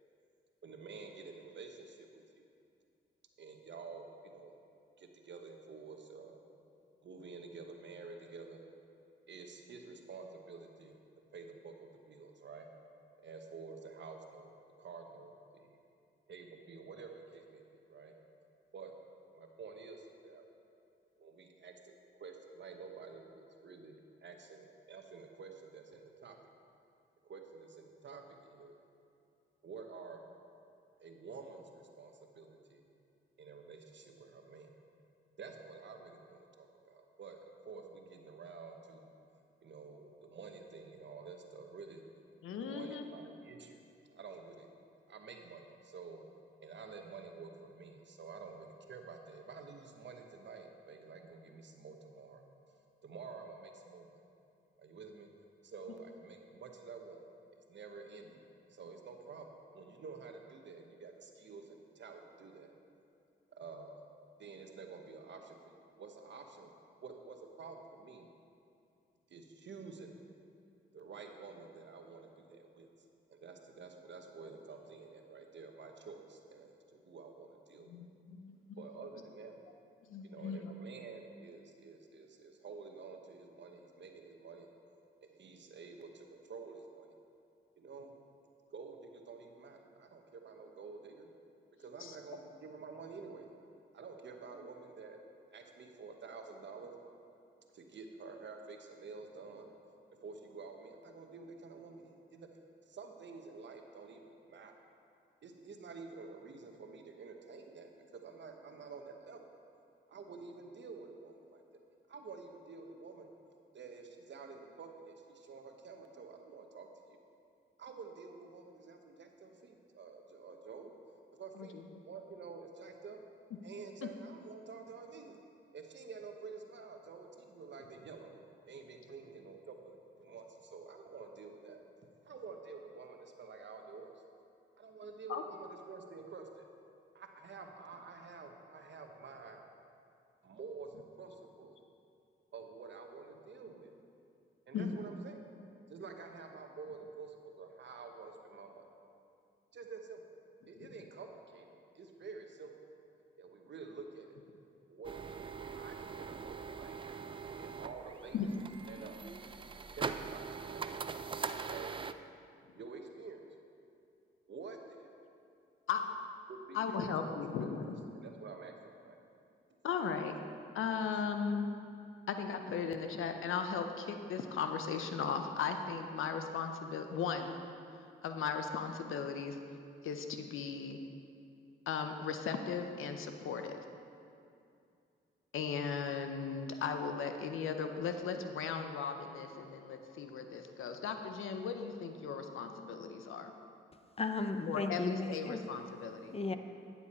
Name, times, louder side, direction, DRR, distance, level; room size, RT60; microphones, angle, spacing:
voice 1, 0.6-2.4 3.4-4.5 5.0-6.4 7.0-8.6 9.3-11.0 11.3-12.7 13.2-15.8 16.3-17.6 17.9-18.1 18.7-18.9 19.3-20.4 21.2-21.9 22.2-26.4 27.2-28.8 29.6-30.2 31.0-32.8 33.4-34.7 35.4-39.1 39.6-42.0 42.6-43.8 44.1-44.7 45.1-46.2 46.6-52.4 53.0-54.2 54.8-55.3 55.6-57.2 57.5-59.5 59.7-62.7 63.5-64.0 64.4-66.7 67.0-68.3 69.3-70.2 70.9-72.9 73.3-78.0 78.8-79.6 80.2-84.7 85.2-87.1 87.8-88.1 88.7-91.3 91.8-93.5 93.9-95.2 95.5-96.9 97.7-99.7 100.2-102.5 102.9-104.7 105.4-109.4 110.1-111.6 112.1-113.3 113.7-117.2 117.8-120.9 121.3-123.2 123.6-125.4 125.7-131.8 132.2-134.2 134.8-136.7 137.1-139.6 140.4-141.7 142.5-143.9 144.7-145.4 145.9-148.9 149.7-150.2 150.7-151.7 151.9-152.7 153.4-154.4 154.9-157.0 157.6-158.4 158.9-159.2 159.7-160.9 161.6-162.3 162.8-163.4 164.5-165.1 166.5-167.7 168.1-169.2 171.1-171.2, right 4 dB, 60° right, 4 dB, 1.0 m, -50 dB
voice 2, 42.4-43.1 77.9-78.9 80.1-80.7 92.0-92.1 121.5-121.8 124.0-124.1 135.3-135.4 144.7-145.0 150.8-150.9 158.3-158.5 165.9-166.0 166.7-168.2 169.8-170.3 170.7-171.7 172.3-177.6 178.2-179.6 180.0-181.0 181.9-183.8 185.5-193.5 194.7-196.4, left 6 dB, 80° left, 7 dB, 0.6 m, -37 dB
sound 1, 155.0-162.1, right 5 dB, 25° right, 0.4 m, -42 dB
voice 3, 194.2-195.6 196.3-196.5, left 3 dB, 30° left, 8 dB, 0.6 m, -35 dB
9.7 x 7.1 x 4.2 m, 2.5 s
supercardioid pair, 50°, 21 cm